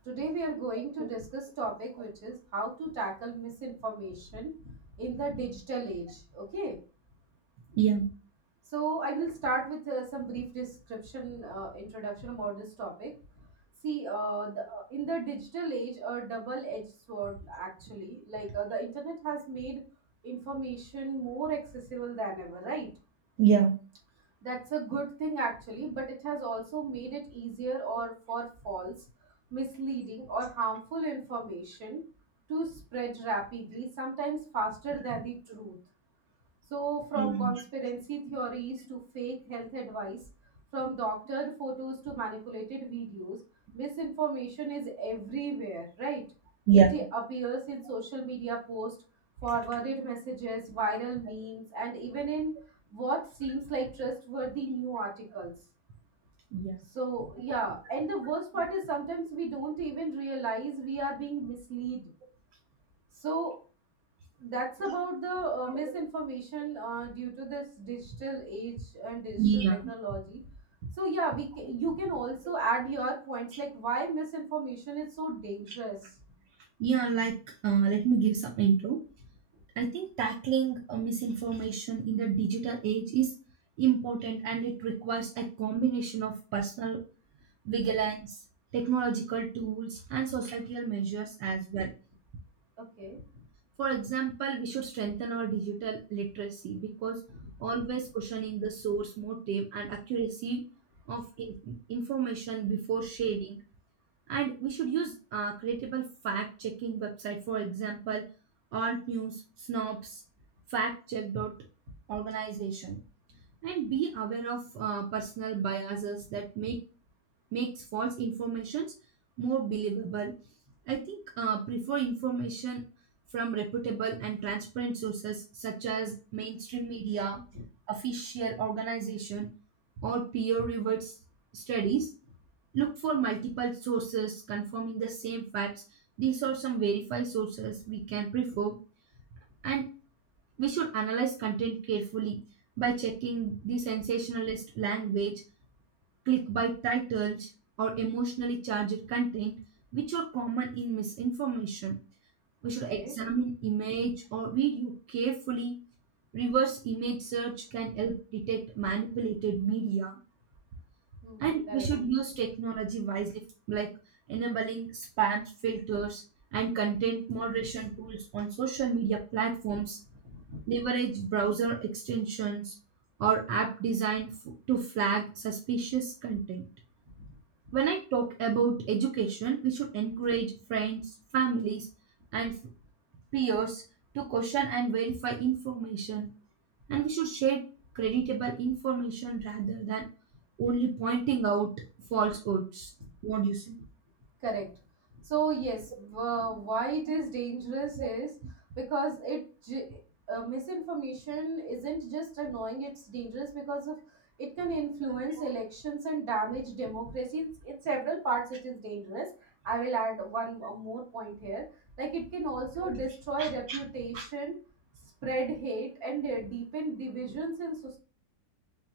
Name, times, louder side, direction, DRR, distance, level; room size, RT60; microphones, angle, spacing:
voice 1, 0.1-4.5 5.0-6.8 8.7-13.1 13.8-19.8 20.2-22.9 24.4-28.9 29.5-32.0 32.5-35.7 36.7-40.2 40.7-43.4 43.7-46.2 46.7-48.9 49.4-52.5 52.9-55.5 57.0-62.0 63.2-63.6 64.4-69.6 69.9-70.4 71.0-76.1 92.8-93.2 127.5-127.6 152.9-153.1 161.2-161.9 170.3-170.6 177.2-177.3 194.4-194.7 195.3-198.3 198.8-200.0 200.3-204.0 204.4-209.3 209.6-211.6 212.0-214.5 215.2-218.0, right 3 dB, 60° right, -1 dB, 1.7 m, -34 dB
voice 2, 7.7-8.1 23.4-23.7 35.1-35.2 37.1-37.5 46.7-46.9 56.5-56.8 65.9-66.0 69.4-69.9 72.4-72.5 76.8-77.3 77.6-79.0 79.8-83.3 83.8-87.0 87.7-88.4 88.7-91.9 93.8-97.2 97.6-100.6 101.1-103.6 104.3-108.2 108.7-109.4 109.7-110.2 110.7-111.5 112.1-113.0 113.6-116.8 117.5-118.9 119.4-120.3 120.9-122.8 123.3-127.4 127.9-129.5 130.0-131.1 131.5-132.1 132.7-135.7 136.2-138.7 139.6-139.8 140.6-142.4 142.8-145.3 146.3-147.5 147.8-149.5 149.9-151.9 152.6-155.7 156.3-160.2 161.4-163.4 163.7-163.9 164.3-166.2 166.5-170.0 170.7-172.7 173.2-174.3 174.7-176.6 177.7-181.9 182.3-182.5 183.3-183.8 184.1-186.3 186.9-187.6 187.9-190.0 190.6-191.7 192.1-192.9 193.2-193.8 198.0-198.1 205.4-205.5 212.8-212.9 213.4-213.8 214.1-214.3, right 7 dB, 85° right, 2 dB, 1.3 m, -30 dB
5.7 x 2.1 x 2.7 m, 0.34 s
omnidirectional pair, 1.9 m